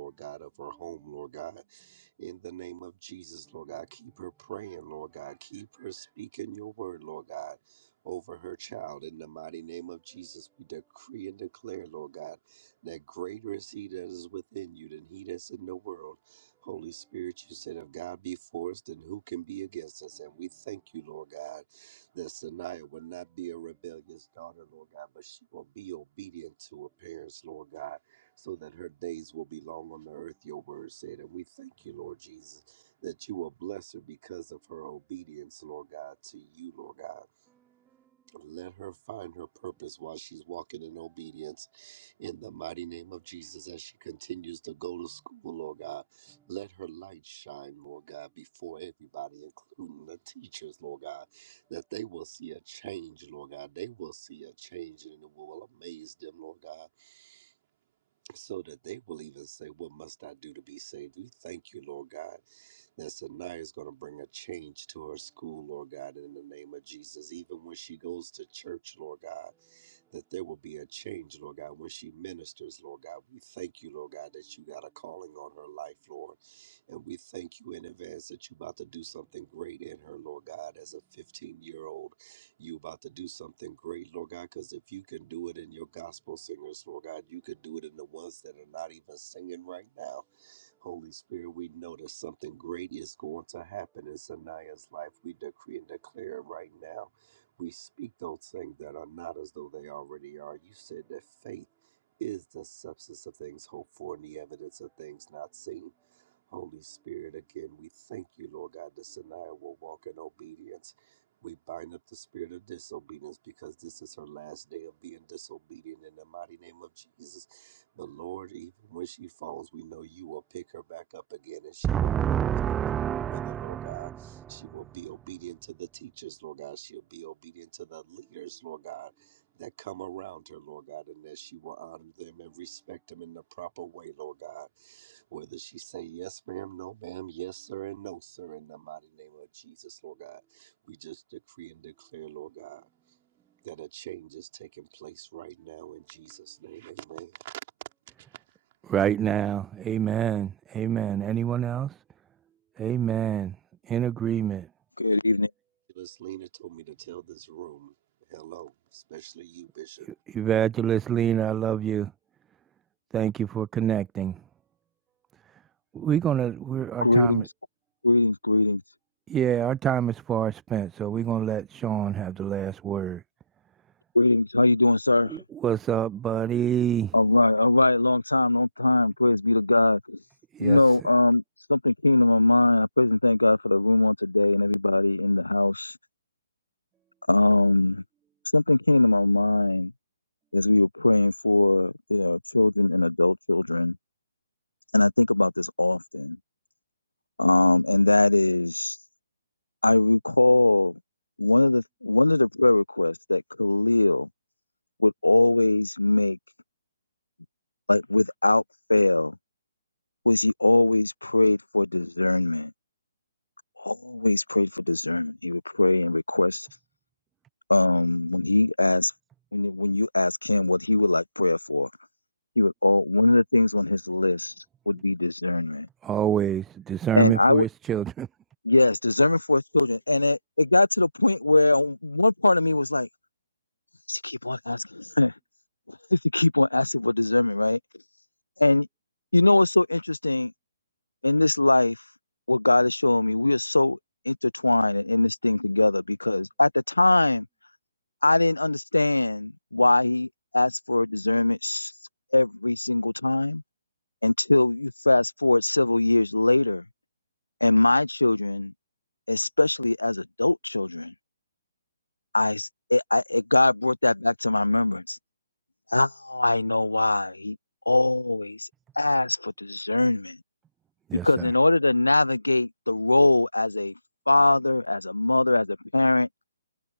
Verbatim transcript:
Lord God, of her home, Lord God. In the name of Jesus, Lord God, keep her praying, Lord God. Keep her speaking your word, Lord God, over her child. In the mighty name of Jesus, we decree and declare, Lord God, that greater is he that is within you than he that's in the world. Holy Spirit, you said, if God be for us, then who can be against us? And we thank you, Lord God, that Sanaya will not be a rebellious daughter, Lord God, but she will be obedient to her parents, Lord God, so that her days will be long on the earth, your word said. And we thank you, Lord Jesus, that you will bless her because of her obedience, Lord God, to you, Lord God. Let her find her purpose while she's walking in obedience in the mighty name of Jesus as she continues to go to school, Lord God. Let her light shine, Lord God, before everybody, including the teachers, Lord God, that they will see a change, Lord God. They will see a change and it will amaze them, Lord God, so that they will even say, what must I do to be saved? We thank you, Lord God, that Sanaya is going to bring a change to her school, Lord God, in the name of Jesus. Even when she goes to church, Lord God, that there will be a change, Lord God, when she ministers, Lord God. We thank you, Lord God, that you got a calling on her life, Lord. And we thank you in advance that you're about to do something great in her, Lord God, as a fifteen-year-old. You about to do something great, Lord God, because if you can do it in your gospel singers, Lord God, you could do it in the ones that are not even singing right now. Holy Spirit, we know that something great is going to happen in Sanaya's life. We decree and declare it right now. We speak those things that are not as though they already are. You said that faith is the substance of things hoped for and the evidence of things not seen. Holy Spirit, again, we thank you, Lord God, that Sanaya will walk in obedience. We bind up the spirit of disobedience because this is her last day of being disobedient in the mighty name of Jesus. But Lord, even when she falls, we know you will pick her back up again and she Lord God, she will be obedient to the teachers, Lord God. She'll be obedient to the leaders, Lord God, that come around her, Lord God, and that she will honor them and respect them in the proper way, Lord God. Whether she say yes, ma'am, no, ma'am, yes, sir, and no, sir, in the mighty name of Jesus, Lord God. We just decree and declare, Lord God, that a change is taking place right now in Jesus' name. Amen. Right now. Amen. Amen. Anyone else? Amen. In agreement. Good evening. Evangelist Lena told me to tell this room, hello, especially you, Bishop. Evangelist Lena, I love you. Thank you for connecting. We're gonna. We're our time is. Greetings, greetings. Yeah, our time is far spent, so we're gonna let Sean have the last word. Greetings. How you doing, sir? What's up, buddy? All right, all right. Long time, long time. Praise be to God. Yes. You know, um, something came to my mind. I praise and thank God for the room on today and everybody in the house. Um, something came to my mind as we were praying for you know, children and adult children, and I think about this often. Um, and that is, I recall one of the one of the prayer requests that Khalil would always make, like without fail, was he always prayed for discernment. Always prayed for discernment. He would pray and request. Um, when he asked, when when you ask him what he would like prayer for, he would all one of the things on his list would be discernment. Always discernment for would, his children. Yes, discernment for his children. And it, it got to the point where one part of me was like, let's keep on asking. let's keep on asking for discernment, right? And you know what's so interesting in this life, what God is showing me, we are so intertwined in this thing together, because at the time I didn't understand why he asked for discernment every single time until you fast forward several years later. And my children, especially as adult children, I, it, I it, God brought that back to my remembrance. Now I know why he always asked for discernment. Yes, because sir. In order to navigate the role as a father, as a mother, as a parent,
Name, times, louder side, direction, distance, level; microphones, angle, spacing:
voice 1, 0.0-37.3 38.3-49.5 49.8-57.5 58.2-122.1 123.3-143.2 143.6-147.9 148.2-148.6 155.9-157.9 158.3-160.1, right 14 dB, 35° right, 3.3 m, -43 dB
voice 2, 121.8-124.1 148.9-152.0 152.8-153.6 153.8-154.7 160.3-162.1 163.1-164.4 165.9-167.5 169.3-173.2 175.3-177.1 180.5-181.0 226.0-228.3 271.1-271.5, right 10 dB, 15° right, 0.4 m, -27 dB
voice 3, 155.0-155.5 167.0-167.4 168.0-168.8 174.1-175.4 177.1-180.2 180.6-181.4 181.7-185.9 187.3-188.0 188.5-189.9 190.5-194.0 194.9-196.4 197.4-199.0 199.8-200.9 201.4-204.3 205.0-206.4 207.9-208.6 208.9-209.3 210.3-212.7 213.8-216.7 217.7-219.1 219.5-221.9 222.6-224.5 224.9-225.9 227.2-227.6 228.7-233.1 234.1-235.3 236.1-237.8 238.6-238.9 239.3-240.5 241.2-242.0 242.5-244.0 244.3-247.5 248.2-250.3 250.5-251.9 252.3-253.6 254.2-256.8 257.6-258.7 259.3-261.1 262.3-265.2 265.9-267.6 267.9-268.7 269.0-270.4 271.2-273.9 274.3-276.3, left 2 dB, 80° left, 0.4 m, -21 dB
figure-of-eight pair, 135°, 0 cm